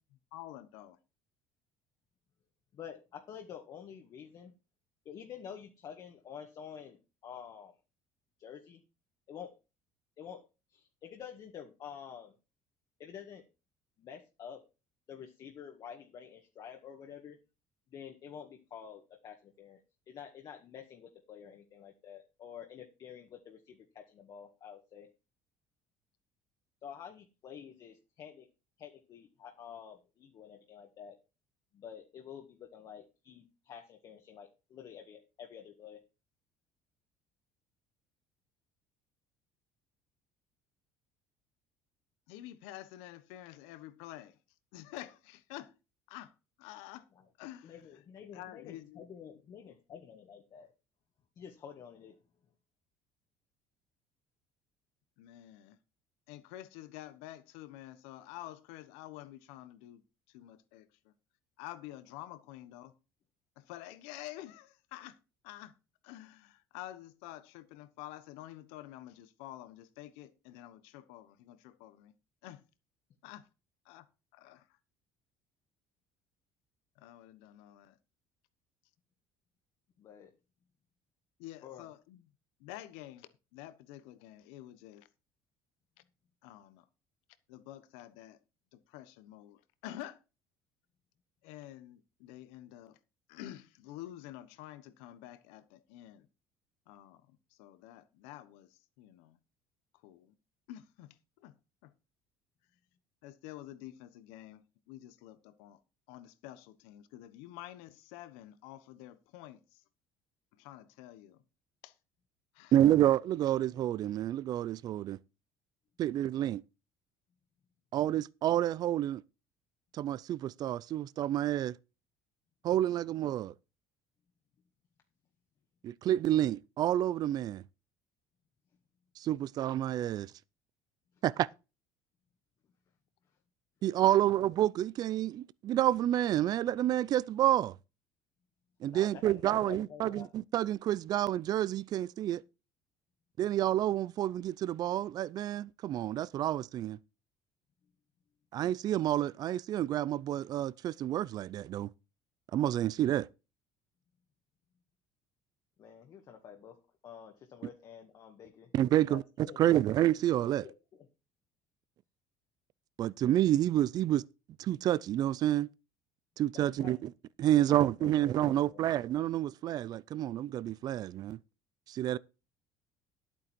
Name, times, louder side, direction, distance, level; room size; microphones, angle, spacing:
voice 1, 0.3-1.0 42.3-44.3 44.7-45.7 46.1-46.3 46.6-47.0 47.4-47.8 48.3-49.0 55.2-55.8 56.3-60.0 60.3-60.9 61.6-62.9 63.6-65.2 65.4-65.7 66.0-72.1 72.4-72.6 73.2-73.5 73.8-74.1 74.3-74.6 77.0-78.0 81.4-82.2 82.6-85.1 86.4-86.8 87.5-88.4 88.7-90.2 91.4-93.0 93.3-96.3 96.9-97.2 97.6-99.4 100.0-100.3 100.7-101.1 101.4-101.5 101.8-101.9 103.2-104.6 104.9-105.8 106.1-109.8 110.6-111.4 111.8-111.9 112.5-112.7, left 14 dB, 90° left, 1.2 m, -49 dB
voice 2, 2.7-4.5 5.1-7.0 7.2-7.7 8.4-8.8 9.3-9.5 10.2-10.4 10.7-12.3 13.0-13.4 14.0-14.6 15.1-17.4 17.9-19.8 20.1-25.1 26.8-28.5 28.8-31.2 31.7-36.0 47.1-47.3 47.6-50.7 51.4-52.2 80.0-80.3 81.6-81.9 134.2-134.3 138.9-140.3 155.8-156.8 157.0-159.2 159.5-159.7 160.6-161.1 166.5-167.0 167.5-168.9, left 8 dB, 45° left, 1.9 m, -49 dB
voice 3, 112.7-115.2 116.0-116.6 117.9-119.2 119.9-121.7 122.6-123.5 125.8-127.6 129.2-130.3 131.2-131.5 133.8-137.8 138.8-142.4 143.4-147.0 148.5-151.9 152.5-153.3 158.7-160.7 163.0-164.2 164.6-165.7 166.4-167.1 167.4-171.4 171.9-172.2, right 12 dB, 50° right, 0.5 m, -29 dB
11.0 x 9.0 x 4.6 m
cardioid pair, 125°, 9 cm